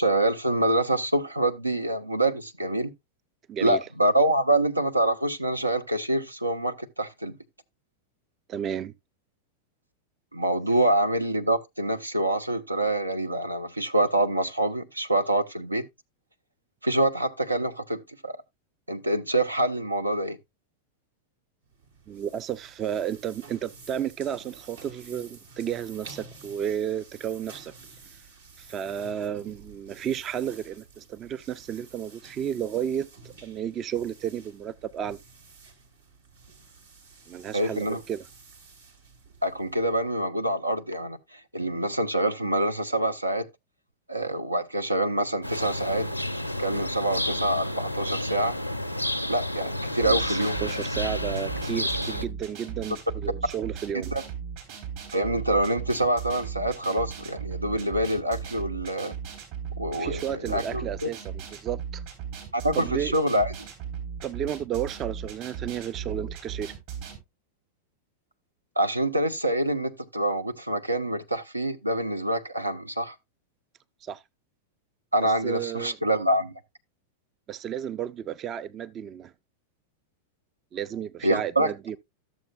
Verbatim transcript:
شغال في المدرسة الصبح بدي مدرس جميل. جميل. لا بروح بقى، اللي انت ما تعرفوش ان انا شغال كاشير في سوبر ماركت تحت البيت. تمام. موضوع عامل لي ضغط نفسي وعصبي بطريقة غريبة. انا مفيش وقت اقعد مع اصحابي، مفيش وقت اقعد في البيت، مفيش وقت حتى اكلم خطيبتي. فانت انت شايف حل الموضوع ده ايه؟ للأسف آه، انت انت بتعمل كده عشان خاطر تجهز نفسك وتكون نفسك، فمفيش حل غير انك تستمر في نفس اللي انت موجود فيه لغاية اما يجي شغل تاني بمرتب اعلى. ملهاش شايف حل ان غير انا كده. اكون كده برمي مجهود على الارض. يعني انا اللي مثلا شغال في المدرسة سبع ساعات، آه، وبعد كده شغال مثلا تسع ساعات، كلم سبعة وتسعة أربعتاشر ساعة. لا يعني كتير أوي في اليوم. ستاشر ساعة ده كتير كتير جدا جدا الشغل في اليوم. جدا. فاهمني؟ انت لو نمت سبع تمن ساعات خلاص، يعني يا دوب اللي بالي الاكل وال و- مفيش وقت والاكل للأكل أساسا. بالظبط. هتاكل طب في ليه الشغل عادي. طب ليه ما بتدورش على شغلانة تانية غير شغلانة الكاشير؟ عشان انت لسه قايل ان انت بتبقى موجود في مكان مرتاح فيه، ده بالنسبة لك اهم، صح؟ صح. انا بس عندي نفس المشكلة اللي عندك. بس لازم برضو يبقى في عائد مادي منها، لازم يبقى في هي عائد بالك مادي.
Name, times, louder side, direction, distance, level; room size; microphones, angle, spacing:
voice 1, 0.0-2.9 3.6-7.3 10.3-15.8 16.8-18.4 18.9-20.4 37.5-38.0 39.4-43.5 44.1-46.1 46.6-48.6 49.3-50.6 53.9-54.2 55.1-59.1 59.8-61.1 62.5-63.5 68.8-73.1 75.1-76.5 81.2-81.7, right 1 dB, 85° right, 0.6 m, -26 dB
voice 2, 3.5-3.8 8.5-8.9 22.1-27.7 28.6-35.2 37.3-38.2 50.0-54.1 59.9-62.0 62.7-63.1 64.2-66.7 74.0-74.2 75.2-76.0 77.5-79.3 80.7-82.0, right 9 dB, 30° right, 0.4 m, -32 dB
sound 1, 21.7-40.1, right 4 dB, 70° right, 1.9 m, -51 dB
sound 2, 45.4-52.2, left 1 dB, 90° left, 0.5 m, -31 dB
sound 3, 50.0-67.2, right 7 dB, 50° right, 3.5 m, -37 dB
12.5 x 7.2 x 2.3 m
figure-of-eight pair, 90°, 0 cm